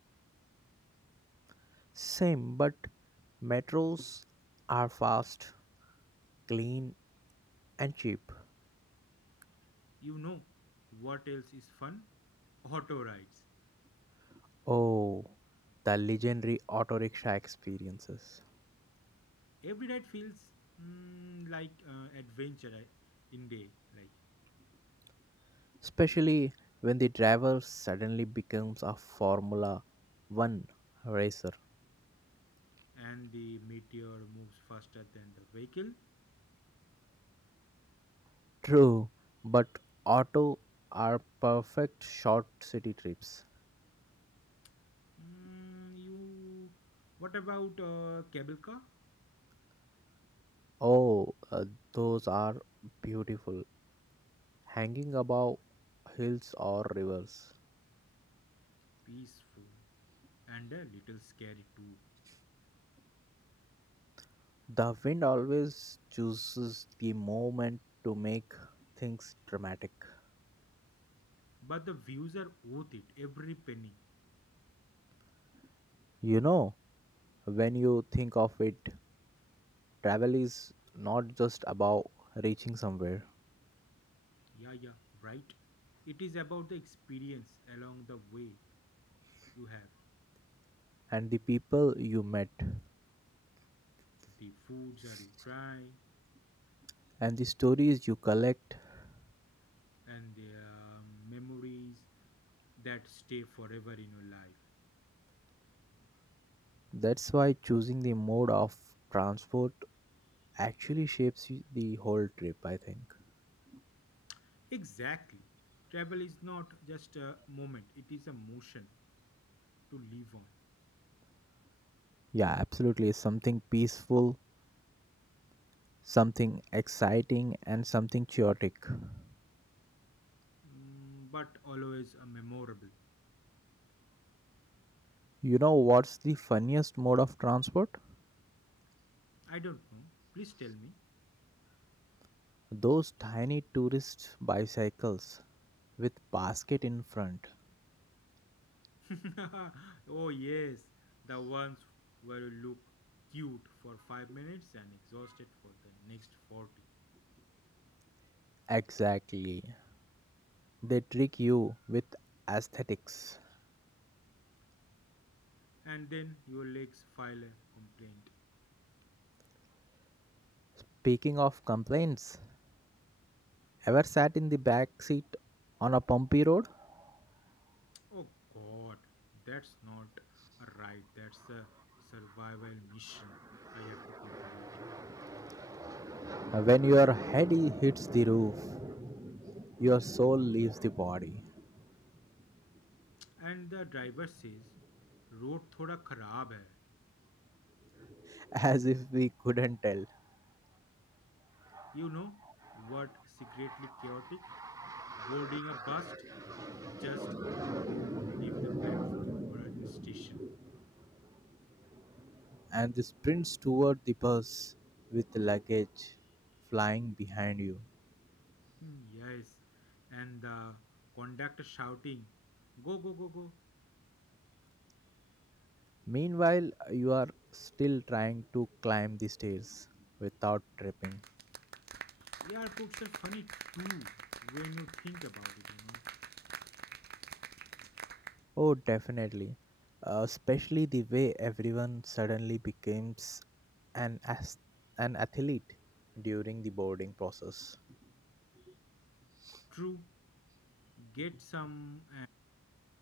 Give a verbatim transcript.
Same, but metros are fast, clean, and cheap. You know what else is fun? Auto rides. Oh, the legendary auto rickshaw experiences. Every ride feels mm, like uh, adventure uh, in day. Like Especially when the driver suddenly becomes a Formula One racer. and the meteor moves faster than the vehicle. True, but auto are perfect short city trips. Mm, you. What about uh, cable car? Oh, uh, those are beautiful, hanging above hills or rivers. Peaceful and a little scary too. The wind always chooses the moment to make things dramatic. But the views are worth it. Every penny. You know, when you think of it, travel is not just about reaching somewhere. Yeah, yeah, right. It is about the experience along the way you have. And the people you met, The foods are you try and the stories you collect. and the um, memories that stay forever in your life. That's why choosing the mode of transport actually shapes you- the whole trip, I think. Exactly. Travel is not just a moment, it is a motion to live on. Yeah, absolutely. Something peaceful, something exciting, and something chaotic. Mm, but always a memorable. You know what's the funniest mode of transport? I don't know. Please tell me. Those tiny tourist bicycles with basket in front. Oh, yes, the ones where you look cute for five minutes and exhausted for the next forty. Exactly. They trick you with aesthetics. And then your legs file a complaint. Speaking of complaints, ever sat in the back seat on a bumpy road? Oh, God, that's not a ride, that's a survival mission. I have to complete. When your head i- hits the roof, your soul leaves the body. And the driver says, road थोड़ा खराब है. As if we couldn't tell. You know what secretly chaotic? Boarding a bus just to leave the platform or a hill station. And the sprints toward the bus with luggage flying behind you. Hmm, yes, and the conductor shouting, "Go, go, go, go!" Meanwhile, you are still trying to climb the stairs without tripping. Airports are funny too when you think about it. You know, Oh, definitely. Uh, especially the way everyone suddenly becomes an as- an athlete during the boarding process. true. Get some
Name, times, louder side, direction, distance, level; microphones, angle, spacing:
voice 1, 2.0-2.7 3.4-4.2 4.7-5.5 6.5-6.9 7.8-8.4 14.7-15.3 15.8-18.4 26.0-26.5 26.8-29.8 30.3-30.7 31.0-31.5 38.6-39.1 39.4-39.7 40.1-40.6 40.9-43.4 50.8-52.6 53.0-53.6 54.7-55.6 56.1-57.5 64.8-67.8 68.0-68.7 69.0-69.8 70.0-70.1 76.2-76.7 77.5-78.9 80.0-80.7 80.9-82.0 82.4-83.2 91.1-92.8 95.1-95.2 97.2-99.0 106.9-108.7 109.1-109.7 110.6-113.0 122.3-124.4 126.1-129.2 135.4-137.9 142.7-145.4 146.0-147.5 158.7-159.7 160.8-162.0 162.5-163.4 171.0-172.4 173.8-175.2 175.8-176.7 183.1-191.5 198.2-200.1 201.7-201.9 204.6-205.4 206.5-210.7 212.2-212.3 212.7-214.7 215.1-216.1 216.7-217.8 226.1-229.8 230.2-231.2 238.6-239.5 240.0-242.6 242.9-243.4 243.9-244.5 245.0-245.6 246.2-247.8 249.4-249.6, right 1 dB, 15° right, 1.1 m, -31 dB
voice 2, 10.0-10.5 10.9-12.1 12.6-13.4 19.6-20.5 20.8-22.9 23.3-24.1 32.9-36.0 45.2-46.8 47.2-48.9 59.1-59.8 60.5-62.0 71.6-74.0 84.5-85.5 86.1-88.6 89.6-89.9 94.3-96.0 100.1-102.0 102.8-104.6 114.3-114.4 114.7-115.4 115.9-118.9 119.9-120.5 130.6-132.9 139.5-141.0 149.0-150.9 151.2-151.9 152.2-152.9 153.3-156.7 165.8-168.3 178.1-179.0 179.5-180.3 180.6-181.7 182.1-183.4 183.7-184.7 193.4-194.7 195.3-196.7 201.9-202.4 202.7-204.5 205.2-206.1 206.9-207.3 207.9-210.4 218.8-219.5 220.1-220.8 221.1-222.3 222.8-223.6 232.4-234.1 234.4-236.0 249.7-250.1 251.0-252.3, left 2 dB, 65° left, 4.2 m, -44 dB
sound 1, 230.9-238.4 238.6-238.9, right 7 dB, 45° right, 3.3 m, -47 dB
head